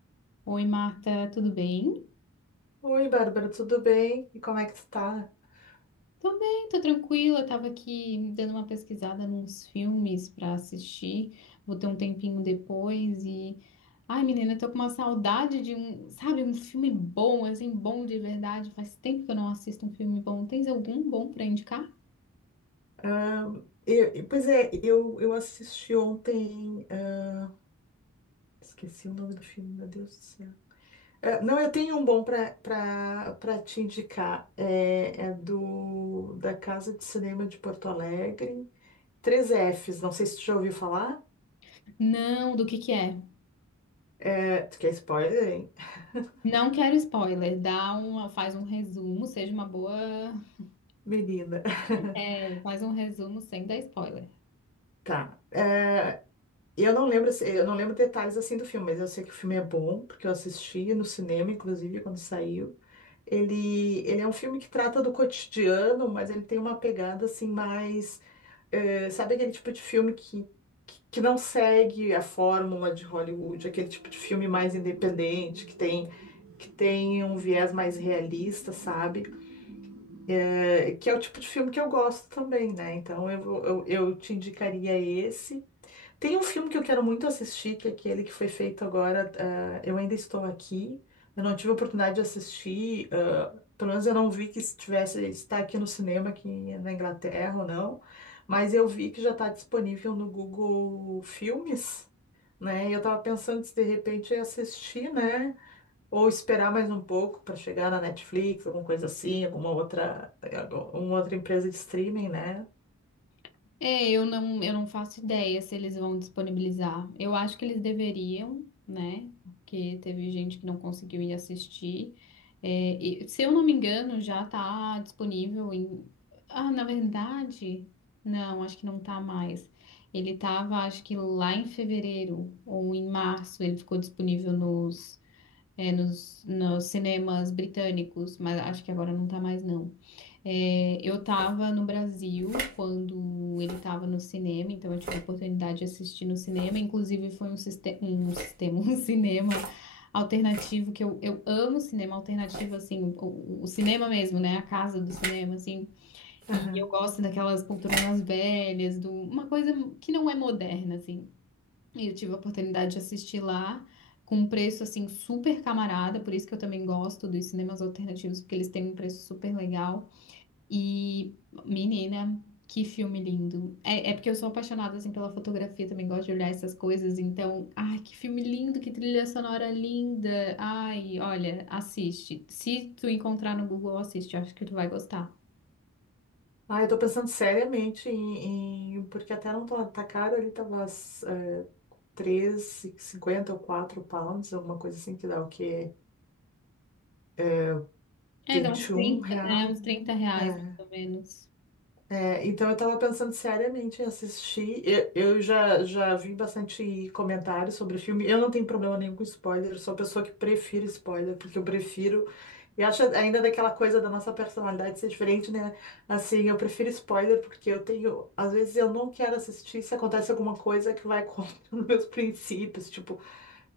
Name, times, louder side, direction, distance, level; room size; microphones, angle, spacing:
voice 1, 0.5-2.1 6.2-13.6 14.1-21.9 41.7-43.3 46.4-50.7 52.1-54.3 113.8-122.2 122.6-126.1 126.5-127.9 128.2-135.2 135.8-155.9 156.1-161.3 161.9-163.9 164.3-170.4 170.7-172.4 172.7-185.3 198.5-200.6 200.9-201.3, left 4 dB, 60° left, 0.3 m, -30 dB
voice 2, 2.8-5.3 23.0-27.5 28.8-30.1 30.4-30.6 31.2-38.7 39.2-41.2 44.2-46.3 51.1-52.5 55.1-56.2 56.8-62.7 63.3-68.1 68.5-70.4 70.9-76.3 76.8-79.3 80.3-85.6 85.9-91.0 91.4-93.5 93.8-102.0 102.6-105.7 106.1-112.6 156.5-156.9 186.7-191.7 192.2-195.9 197.4-197.8 198.5-199.9 200.4-200.7 202.1-223.6, left 2 dB, 35° left, 0.9 m, -28 dB
vocal harmony, 73.4-80.5, right 3 dB, 75° right, 0.9 m, -46 dB
sound 1, 141.3-141.5 142.4-142.8 143.6-143.8 144.9-145.3 146.5-146.8 148.2-148.5 149.4-149.7 150.5-150.8 151.5-151.6 152.4-152.7 153.7-154.0 155.1-155.4 156.4-156.7 157.7-158.2, right 3 dB, 40° right, 0.6 m, -36 dB
2.5 x 2.3 x 3.9 m
head